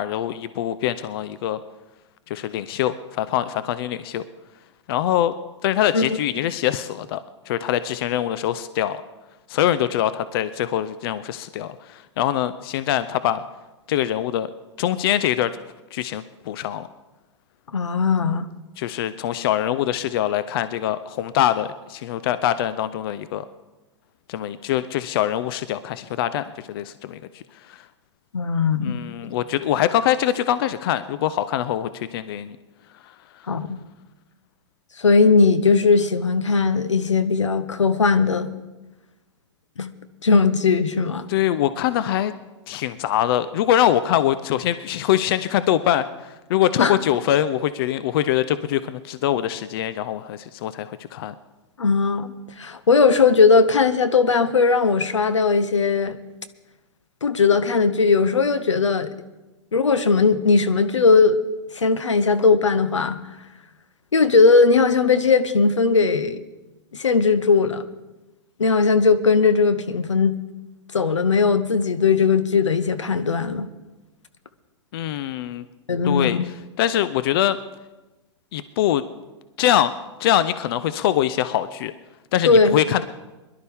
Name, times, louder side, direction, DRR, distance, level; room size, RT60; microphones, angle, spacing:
voice 1, 0.0-1.6 2.3-4.2 4.9-5.3 5.6-7.2 7.5-9.0 9.5-13.4 13.9-14.5 14.8-15.5 15.9-16.9 18.8-23.4 24.3-27.4 27.7-27.8 28.8-32.6 41.3-42.3 42.7-51.3 74.9-75.6 76.0-76.4 76.8-77.6 78.5-79.0 79.6-79.9 80.2-81.9 82.3-83.0, left 11 dB, 55° left, 14 dB, 0.6 m, -23 dB
voice 2, 17.7-18.5 28.3-28.9 33.5-33.8 35.0-38.5 39.8-39.9 40.2-41.2 46.8-47.0 51.8-56.2 57.2-59.1 59.7-61.4 61.7-63.2 64.1-66.4 66.9-67.8 68.6-70.4 70.9-73.7 75.9-76.4 82.5-82.8, left 4 dB, 85° left, 11 dB, 0.9 m, -18 dB
22.0 x 11.5 x 3.6 m, 1.1 s
hypercardioid pair, 110°, 15 cm